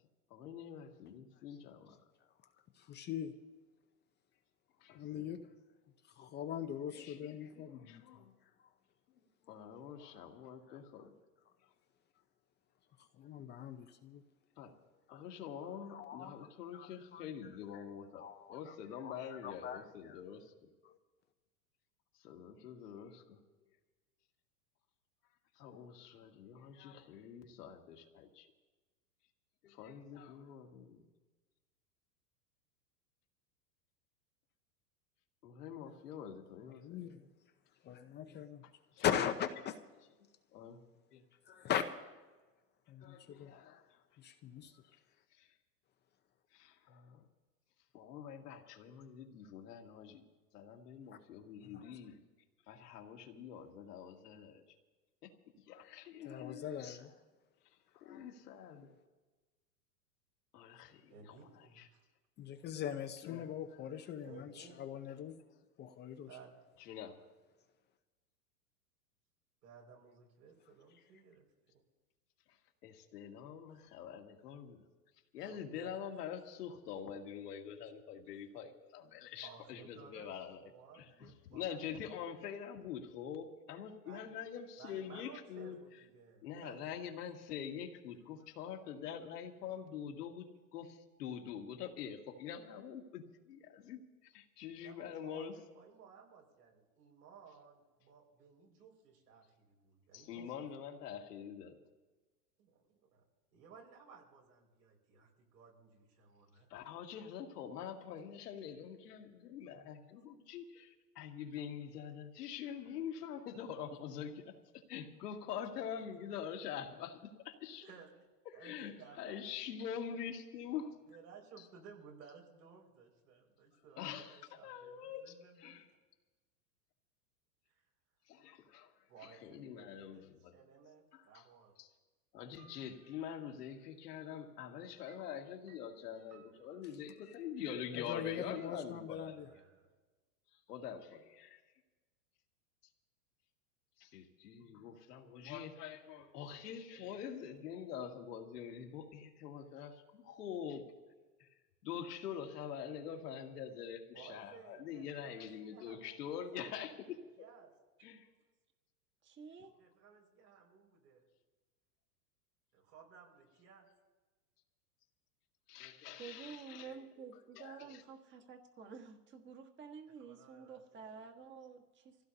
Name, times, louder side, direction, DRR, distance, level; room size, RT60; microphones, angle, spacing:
voice 1, 0.3-2.0 4.8-5.3 6.9-8.3 9.4-11.2 14.6-14.7 15.1-20.5 22.1-23.7 25.6-28.5 29.6-31.0 35.4-37.3 38.3-38.4 38.9-39.0 40.5-40.8 41.1-41.2 43.0-44.0 45.4-45.5 46.5-47.3 47.9-50.2 50.5-52.2 52.7-54.6 55.2-56.8 57.9-58.9 60.5-61.4 61.8-61.9 63.2-63.5 66.9-67.2 72.8-74.8 75.3-80.6 80.9-85.8 86.4-90.5 90.7-95.5 100.1-101.8 106.7-114.5 114.9-117.9 118.5-120.9 124.0-125.9 128.3-128.9 129.2-130.5 131.1-131.4 131.8-131.9 132.3-139.4 140.5-141.6 144.0-150.9 151.4-151.5 151.8-157.2 158.0-158.3 165.7-167.0 167.6-168.0, left 8 dB, 75° left, 2 dB, 2.0 m, -46 dB
voice 2, 2.8-3.3 4.9-5.4 6.1-8.0 8.6-8.7 10.0-10.2 10.7-10.8 13.2-14.2 15.1-15.2 15.9-16.5 16.7-17.2 17.7-17.8 18.1-18.7 19.0-20.2 20.8-21.0 36.8-37.2 37.8-38.6 39.0-39.8 41.5-41.8 42.9-43.5 44.2-44.7 51.7-51.8 56.2-57.2 62.4-65.4 65.8-66.3 137.9-139.5, left 9 dB, 20° left, 7 dB, 0.6 m, -41 dB
voice 3, 61.1-62.0 64.2-64.9 66.2-66.5 69.6-71.5 71.7-71.8 73.7-73.8 75.4-76.0 79.4-80.3 80.6-81.9 84.1-84.3 84.8-87.1 94.8-100.7 102.6-103.2 103.5-106.7 117.8-118.3 118.5-119.4 121.1-126.0 127.7-127.8 129.1-131.8 136.5-136.6 139.3-139.9 154.1-157.7 159.7-161.2 162.7-163.9 170.3-170.8, right 6 dB, 80° right, -1 dB, 5.4 m, -58 dB
sound 1, 132.6-133.3 135.1-137.4 138.6-138.7, right 8 dB, 65° right, 3.5 m, -66 dB
voice 4, 159.2-159.7 166.2-172.2, right 6 dB, 25° right, 3 dB, 1.5 m, -51 dB
25.0 x 16.0 x 2.8 m, 1.2 s
hypercardioid pair, 125°, 48 cm